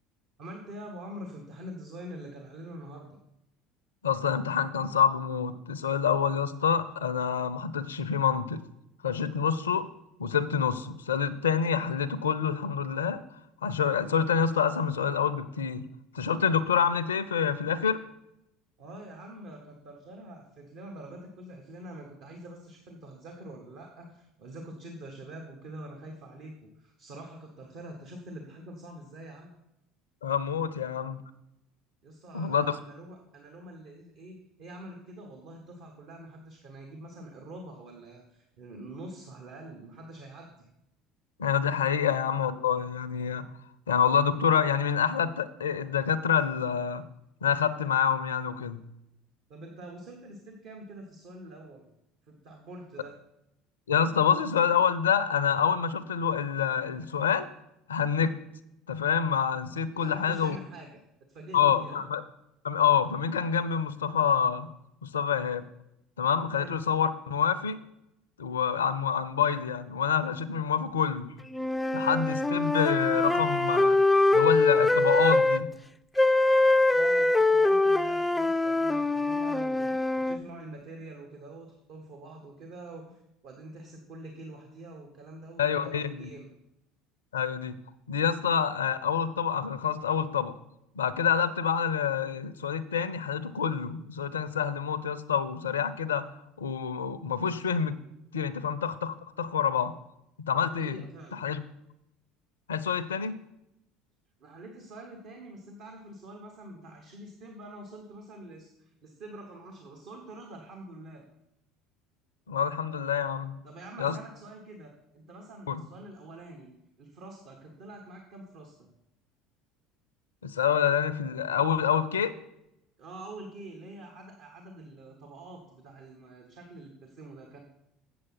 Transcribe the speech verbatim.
عملت ايه يا ابو عمرو في امتحان الديزاين اللي كان علينا النهارده؟ اصلا الامتحان كان صعب موت. السؤال الاول يا اسطى انا ما حطيتش فيه منطق، خشيت نصه وسبت نصه. السؤال التاني حليته كله الحمد لله. عشان السؤال التاني يا اسطى اسهل من السؤال الاول بكتير. انت شفت الدكتوره عملت ايه في, في الاخر؟ اه يا عم، كتر خيرها، قفلت لنا درجات الكل، قفلت لنا. انا كنت عايزه بس اشوف انتوا هتذاكروا ولا لا، وازاي تشدوا يا شباب وكده، وانا خايفه عليكم. الصراحه كتر خيرها. انت شفت الامتحان كان صعب ازاي يا عم؟ هموت يا عم. يسطا والله انا انا دك... لوما انا لوما اللي لقيت ايه هي عملت كده. والله الدفعه كلها ما حدش كان هيجيب مثلا الربع ولا النص، على الاقل ما حدش هيعدي. يعني دي حقيقه يا عم والله يعني. يعني والله دكتوره يعني من احلى الت- الدكاتره اللي انا خدت معاهم يعني وكده. طب انت وصلت لستيب كام كده في السؤال الاول، في بتاع بولت ده؟ يا اسطى بص، السؤال الاول ده انا اول ما شفت الو... ال... السؤال هنكت. انت فاهم؟ ما نسيت ما كل حاجه حدش و... يعمل حاجه، اتفاجئت اه بيه، ها؟ ف... ف- اه فمين كان جنبي؟ مصطفى مصطفى ايهاب. تمام، خليته حلو. يصور موافي وعن عن موبايلي يعني، وانا غشيت من الموافي كله لحد ستيب رقم اللي هو الطبقات دي. اه، اللي هي الطبقات اللي هي بتقعد تجيب الحاجة و... وتشوف نوع الماتيريال وكده، وتحطهم في بعض وكده و... وبعدين تحسب كل كيل لوحديها والكلام ده، ايوه وتطلع هي دي. البي ام. ايوه دي دي يا اسطى. آه، اول طبقه انا خلصت اول طبقه. بعد كده قلبت بقى على السؤال التاني حليته كله. السؤال التاني سهل موت يا اسطى وسريع كده وما فيهوش فهم كتير. انت فاهم؟ طخ طخ طخ طخ ورا بعض. انت دي عملت ايه؟ حقيقة انت فعلا. حليت حليت السؤال التاني؟ انا حليت السؤال التاني، بس انت عارف السؤال مثلا بتاع عشرين ستيب، انا وصلت مثلا لس- لستيب رقم عشرة، بس قلت رضا الحمد لله. اه الحمد لله يا عم. طب يا عم، يا اسطى اسالك سؤال كده، انت مثلا السؤال الاولاني الفراستا كانت طلعت معاك كام فراستا؟ السؤال الاولاني في الاول اول كي. اه، اول كي اللي هي عدد عدد الطبقات بتاع الم- الشكل اللي بترسمه ده كام؟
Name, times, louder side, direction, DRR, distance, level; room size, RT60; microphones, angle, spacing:
voice 1, 0.4-3.2 18.8-29.5 32.0-40.7 49.5-51.8 52.3-53.1 59.9-61.0 61.3-62.0 66.5-66.8 76.9-86.5 100.5-101.4 104.4-111.2 113.6-116.7 117.0-118.9 123.0-127.6, right 1 dB, 55° right, 1 dB, 1.4 m, -45 dB
voice 2, 4.0-8.6 9.0-9.9 10.2-13.2 13.6-15.8 16.1-18.0 30.2-31.2 32.3-32.8 41.4-43.5 43.9-47.0 47.4-48.8 53.9-57.5 57.9-58.3 58.9-60.6 61.5-62.2 62.6-64.7 65.0-65.7 66.2-67.8 68.4-71.4 71.9-74.0 74.3-75.7 85.6-86.3 87.3-87.8 88.1-90.5 91.0-96.2 96.6-98.0 98.3-100.0 100.4-101.0 101.3-101.6 102.7-103.4 112.5-113.6 114.0-114.2 115.7-115.8 120.4-122.3, left 7 dB, 80° left, 16 dB, 0.5 m, -27 dB
sound 1, 71.5-75.6 76.2-80.4, left 2 dB, 10° left, 0.4 m, -23 dB
7.8 x 7.7 x 5.8 m, 0.84 s
figure-of-eight pair, 65°, 0 cm